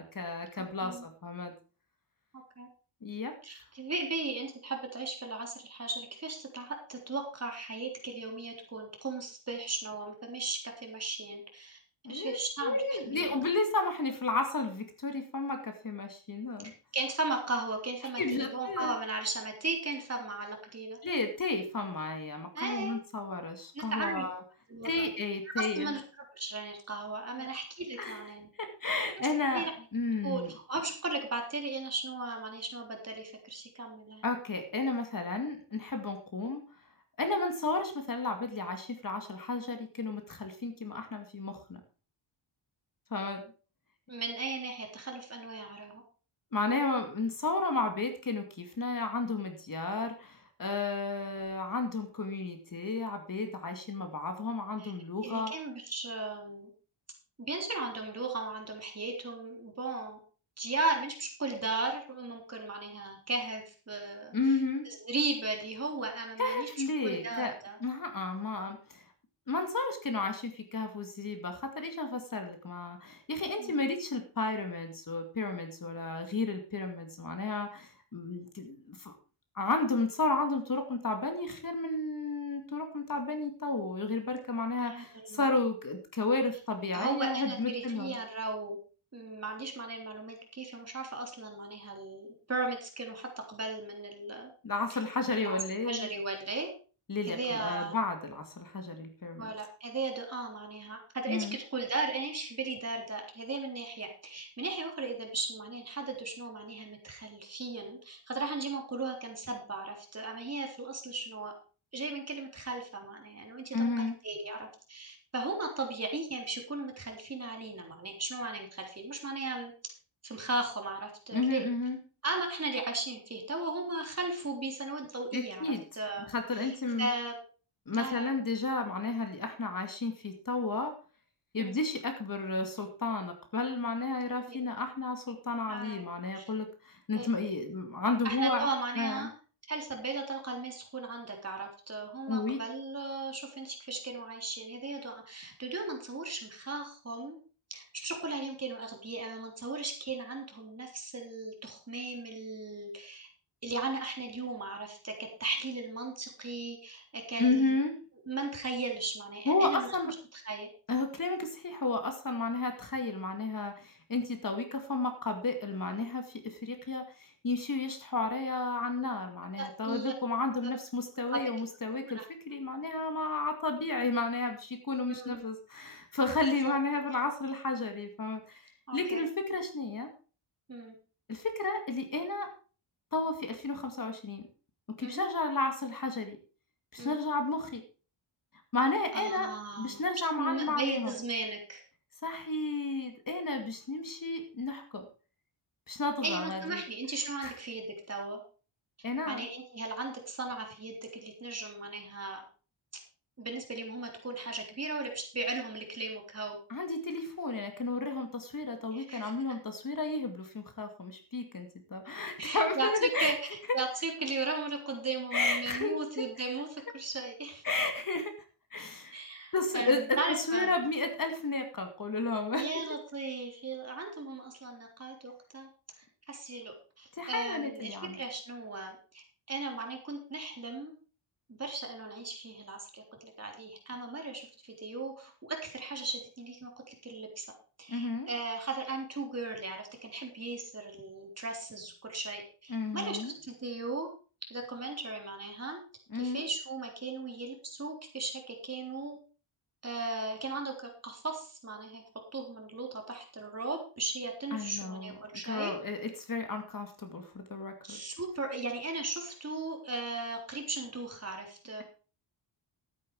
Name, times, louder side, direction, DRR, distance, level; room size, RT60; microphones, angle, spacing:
voice 1, 0.0-1.5 3.0-3.3 12.0-16.7 18.2-18.9 21.0-24.4 24.8-25.9 27.4-27.5 28.0-28.2 28.6-29.7 29.9-30.5 34.2-36.6 37.2-41.8 43.1-43.4 46.5-55.5 64.3-64.9 66.4-67.5 67.8-69.0 69.5-79.1 79.6-88.2 94.6-96.1 97.1-99.5 101.3-101.6 113.7-114.2 121.3-122.0 125.3-125.8 126.3-127.1 127.9-130.9 131.5-138.7 139.0-139.3 142.3-142.6 157.4-157.9 159.5-160.1 160.9-178.6 178.9-180.1 181.3-182.5 183.1-184.4 184.9-186.4 186.9-187.8 188.7-189.5 189.8-191.1 192.2-195.0 195.9-196.8 197.4-197.5 199.0-199.5 206.7-213.3 215.3-216.2 217.6-218.3 218.7-219.1 219.5-222.7 227.2-228.2 237.9-238.3 242.7-243.3 246.1-246.5 254.5-258.0, left 3 dB, 40° left, 6 dB, 2.4 m, -33 dB
voice 2, 0.6-1.0 2.6-2.7 3.4-11.8 12.1-13.2 16.9-21.0 22.5-23.0 23.7-24.3 24.7-25.1 25.6-26.0 26.3-28.5 29.2-29.3 29.5-29.7 30.2-34.2 44.1-46.0 54.8-54.9 55.2-56.7 57.4-60.2 60.6-64.6 64.8-67.8 73.6-73.8 84.8-85.6 86.9-88.8 89.1-94.5 94.9-95.0 95.3-95.6 95.8-96.7 97.2-98.0 99.4-111.5 111.9-119.7 120.2-121.6 122.2-126.3 126.5-127.4 127.9-128.3 131.6-131.8 134.5-134.6 135.7-136.0 136.3-136.4 137.1-137.3 138.2-139.3 139.7-147.4 147.7-153.3 153.6-157.8 158.3-160.0 160.3-160.7 169.6-170.1 170.6-170.7 171.3-171.4 172.0-172.2 175.1-175.4 176.6-176.7 178.9-179.2 180.7-180.9 185.0-185.3 187.0-187.2 189.1-190.0 190.3-191.8 196.2-198.4 199.3-202.4 203.4-206.6 208.9-209.3 212.4-217.6 219.1-220.8 222.5-225.7 226.3-230.9 231.5-237.5 237.8-244.1 244.5-245.8 246.1-249.2 249.8-252.0 252.3-255.8 257.8-261.8, right 3 dB, 30° right, 2 dB, 3.7 m, -37 dB
13.0 x 9.4 x 4.8 m, 0.37 s
wide cardioid pair, 130°, 49 cm